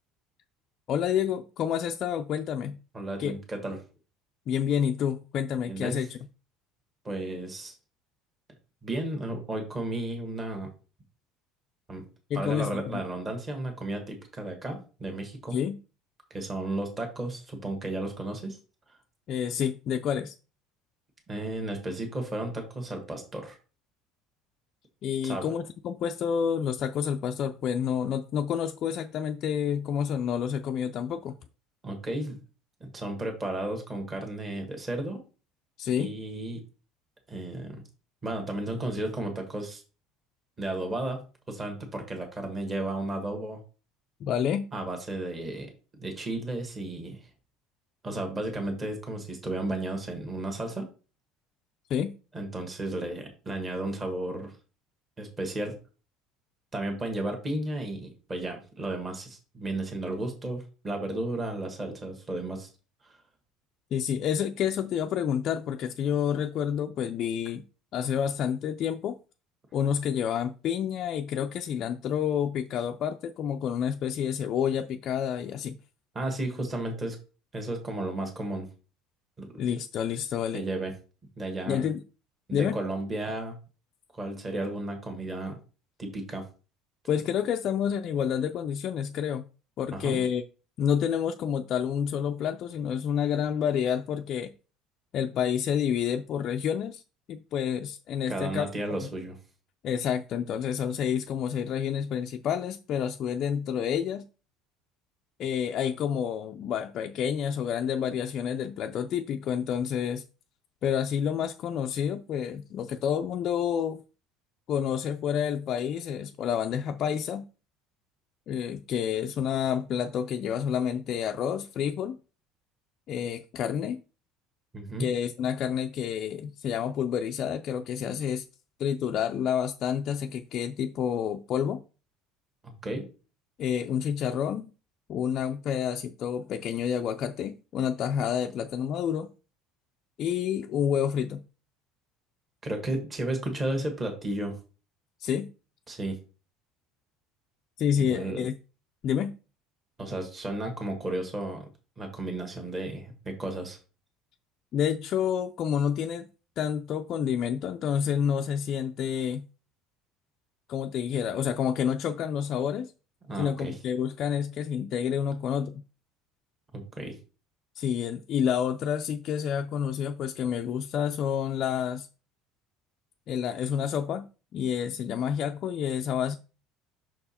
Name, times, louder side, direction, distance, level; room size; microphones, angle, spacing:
voice 1, 0.9-2.8 3.2-3.4 4.5-6.2 12.3-13.0 15.5-15.8 19.3-20.3 25.0-31.4 35.8-36.1 44.2-44.7 51.9-52.1 63.9-67.6 67.9-69.1 69.7-75.8 79.6-80.6 81.7-82.0 82.5-82.8 87.1-89.4 89.8-90.4 90.8-94.5 95.1-97.0 97.3-98.7 99.8-104.2 105.4-110.2 110.8-114.0 114.7-117.4 118.5-122.2 123.1-124.0 125.0-128.4 128.8-131.8 133.6-134.7 135.1-139.3 140.2-141.4 145.2-145.5 147.8-148.5 149.0-149.3 154.7-156.3 156.6-159.4 160.7-162.9 163.4-165.7 167.8-172.1 173.3-174.2 174.5-176.4, left 8 dB, 40° left, 0.4 m, -29 dB
voice 2, 2.9-3.8 5.7-6.1 7.0-7.7 8.8-10.7 11.9-12.0 12.3-15.6 16.3-18.6 21.3-23.6 25.2-25.5 31.8-32.4 32.8-35.2 36.0-36.6 37.3-37.8 38.2-39.8 40.6-43.6 44.7-45.7 46.0-47.3 48.0-50.9 52.3-54.5 55.2-55.8 56.7-62.7 63.0-63.2 76.1-77.2 77.5-78.7 79.4-79.5 80.5-80.9 81.4-81.9 82.5-83.6 84.1-85.6 86.0-86.5 89.9-90.2 98.3-99.3 124.7-125.1 132.6-133.1 142.6-144.6 145.9-146.2 148.0-148.4 150.0-151.6 152.0-153.8 163.2-163.7 166.7-167.2, right 1 dB, 20° right, 1.3 m, -33 dB
5.8 x 4.5 x 4.2 m
cardioid pair, 160°, 0 cm